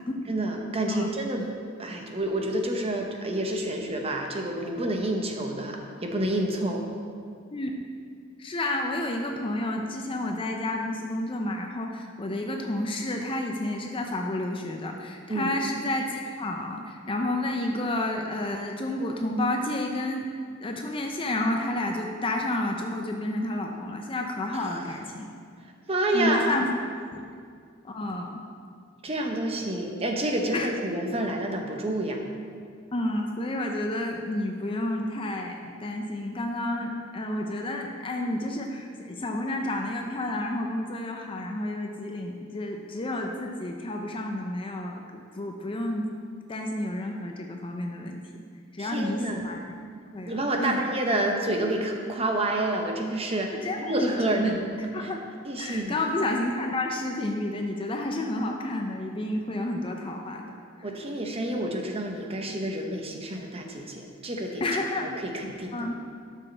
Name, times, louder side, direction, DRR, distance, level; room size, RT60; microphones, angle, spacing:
voice 1, 0.3-1.5 1.8-6.8 15.3-15.5 24.5-24.8 25.9-26.5 29.0-32.2 48.8-49.5 50.3-54.6 55.0-55.1 55.5-56.0 60.8-64.6 65.2-65.9, right 1 dB, 30° right, 2 dB, 0.9 m, -28 dB
voice 2, 8.4-20.3 20.6-25.3 26.1-26.7 27.1-27.2 27.8-28.4 30.5-30.7 32.9-46.1 46.5-48.4 48.7-49.7 50.1-50.9 53.5-54.3 54.9-55.2 55.6-60.5 60.8-60.9 64.6-65.1 65.7-66.0, left 1 dB, 25° left, 2 dB, 0.5 m, -30 dB
11.5 x 6.4 x 3.3 m, 2.2 s
head